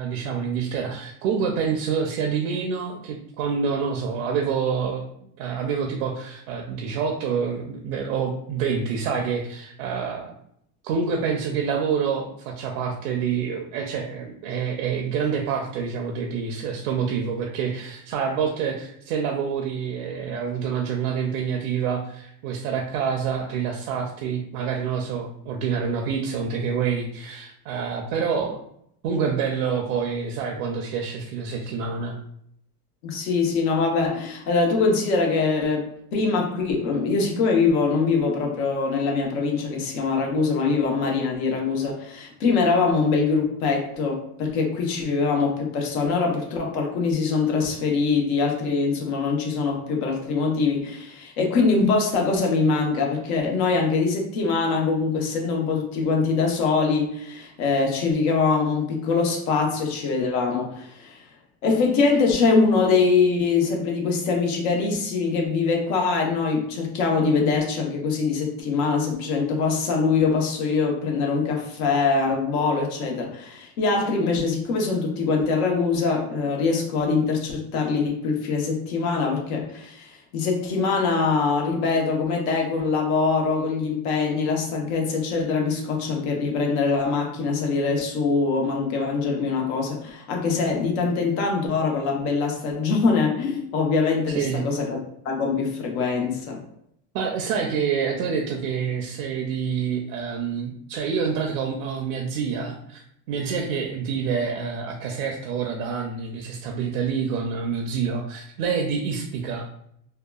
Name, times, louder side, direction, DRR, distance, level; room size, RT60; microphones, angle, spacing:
voice 1, 0.0-5.0 5.4-10.3 10.8-28.6 29.0-32.2 94.3-94.6 97.1-103.0 103.3-109.7, right 6 dB, 80° right, 1 dB, 0.6 m, -27 dB
voice 2, 33.0-61.2 61.6-95.0 95.2-96.6, left 4 dB, 80° left, 1 dB, 0.9 m, -23 dB
2.8 x 2.3 x 2.3 m, 0.72 s
supercardioid pair, 120°, 43 cm